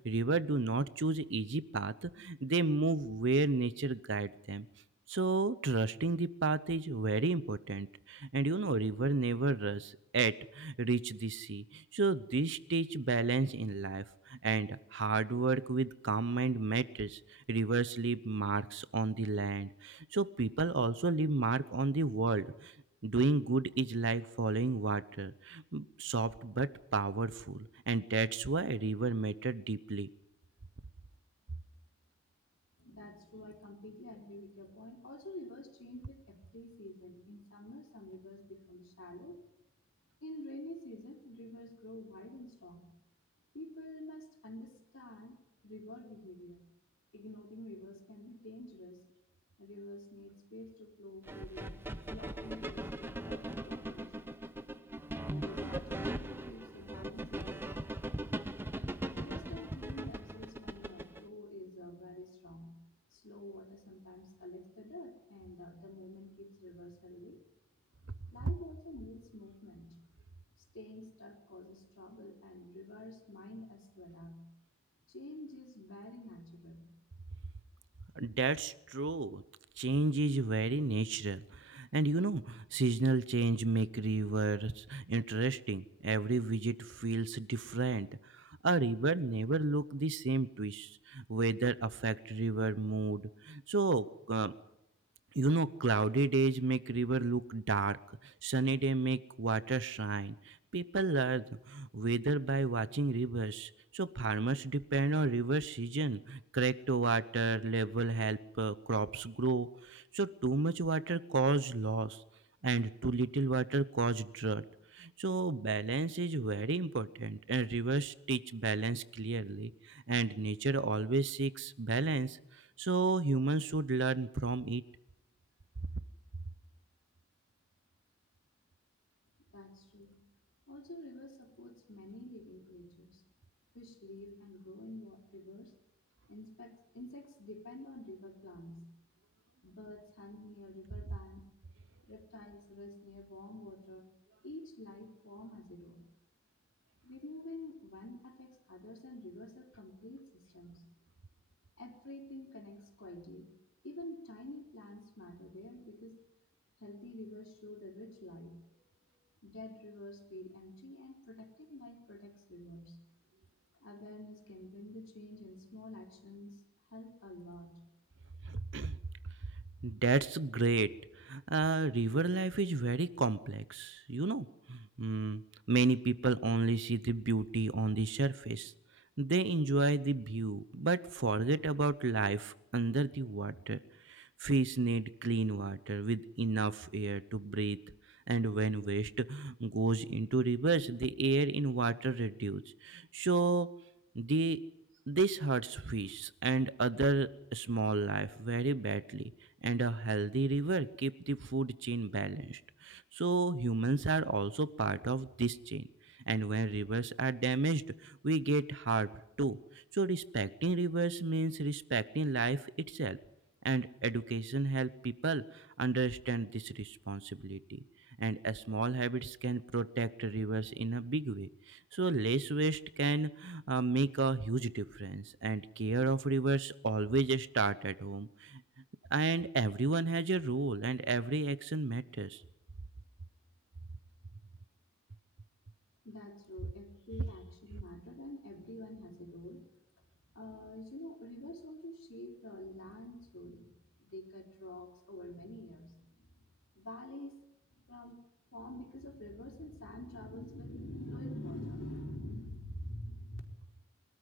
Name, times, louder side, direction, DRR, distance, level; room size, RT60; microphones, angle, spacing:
voice 1, 0.0-4.7 5.1-17.2 17.5-22.7 23.0-30.1 78.2-79.4 79.8-88.1 88.4-94.5 95.3-112.2 112.6-114.6 114.9-122.4 122.8-124.8 168.5-169.0 169.8-170.9 171.2-175.4 175.7-178.7 179.2-183.8 184.1-187.8 188.3-193.7 194.1-194.6 195.1-199.3 199.6-205.9 206.3-209.1 209.4-209.6 209.9-213.2 213.6-217.8 218.2-228.6 229.1-232.4, right 3 dB, 65° right, 17 dB, 0.9 m, -32 dB
voice 2, 32.8-39.5 40.2-42.8 43.5-45.4 45.6-46.6 47.1-49.0 49.6-51.8 52.0-54.1 55.3-58.2 59.1-62.7 63.1-67.4 68.3-69.9 70.7-74.4 75.1-76.9 129.5-130.2 130.7-133.2 133.7-135.7 136.3-138.8 139.6-141.4 142.0-144.0 144.4-146.0 147.0-150.8 151.8-153.5 153.8-156.2 156.8-158.6 159.0-159.1 159.4-163.0 163.8-166.6 166.9-167.8 236.0-239.7 240.0-240.1 240.3-243.7 244.0-246.3 246.7-247.3 247.7-248.2 248.5-253.4, left 1 dB, 70° left, 3 dB, 4.4 m, -48 dB
sound 1, 51.3-61.2, right 1 dB, 10° right, 0.8 m, -40 dB
24.0 x 13.0 x 9.5 m, 0.86 s
head